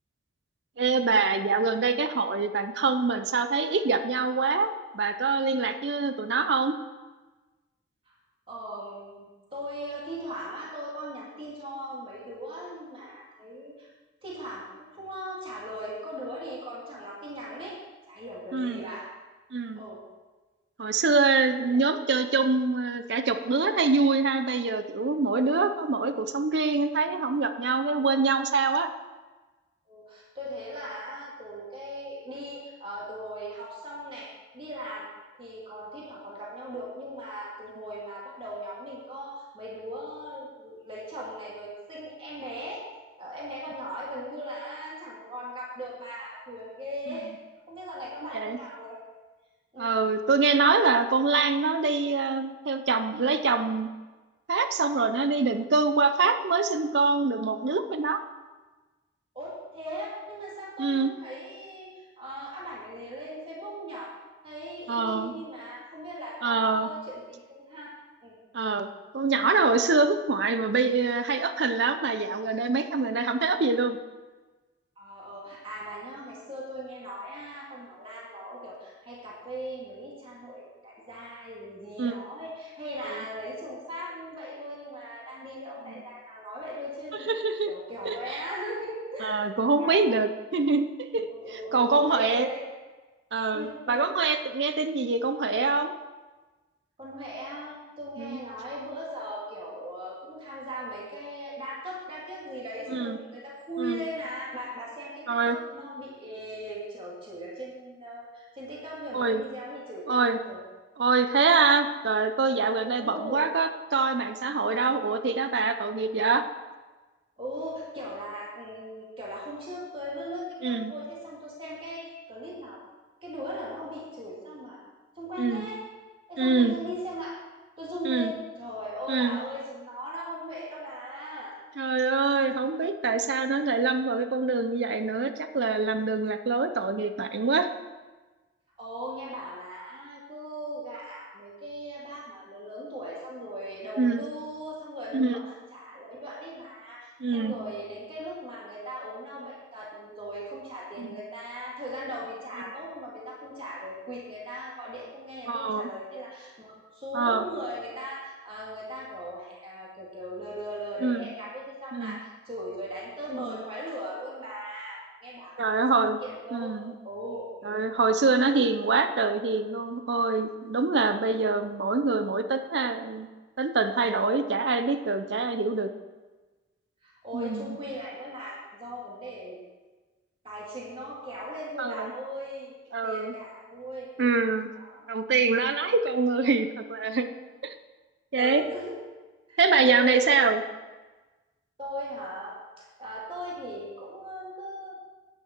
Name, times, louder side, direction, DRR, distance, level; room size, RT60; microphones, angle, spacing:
voice 1, 0.8-6.8 18.5-18.8 19.5-19.8 20.8-28.9 48.3-48.6 49.8-53.9 54.5-58.2 60.8-61.1 64.9-65.3 66.4-66.9 68.5-68.9 69.1-74.0 82.0-82.1 83.0-83.2 87.3-87.7 88.0-88.4 89.2-91.3 91.7-92.5 93.3-95.9 98.2-98.4 102.9-103.2 103.8-104.1 105.3-105.6 109.1-109.4 110.1-110.4 111.0-116.4 120.6-120.9 125.4-125.7 126.4-126.7 128.0-128.3 129.1-129.4 131.8-137.7 144.0-144.2 145.1-145.4 147.2-147.5 151.0-151.2 155.5-155.9 157.1-157.4 161.0-161.3 161.9-162.2 165.6-166.2 166.5-166.9 167.6-173.3 173.6-175.9 177.3-177.8 181.8-182.1 182.9-183.3 184.2-184.7 185.1-187.3 187.6-187.7 188.3-188.6 189.6-190.6, right 4 dB, 75° right, 10 dB, 0.6 m, -25 dB
voice 2, 8.5-13.9 14.2-17.8 18.1-19.1 19.7-20.0 21.6-21.8 25.4-25.5 27.9-28.1 29.9-34.3 34.5-35.1 35.4-42.8 43.2-47.3 47.7-49.0 49.7-49.9 59.3-64.1 64.4-67.9 68.2-68.3 73.1-73.2 75.0-87.3 87.7-89.5 89.8-90.0 90.5-90.6 91.3-92.6 93.5-94.0 97.0-110.6 112.8-113.4 117.4-122.8 123.2-124.8 125.2-125.8 126.3-127.3 127.8-131.6 132.4-132.7 133.2-133.3 138.8-145.4 145.7-165.7 165.9-168.4 174.0-174.4 177.0-179.6 180.4-182.7 183.0-184.3 184.8-185.0 188.3-188.9 189.5-190.3 191.8-194.9, equal, 30° right, -5 dB, 2.3 m, -38 dB
10.5 x 9.4 x 4.4 m, 1.2 s
head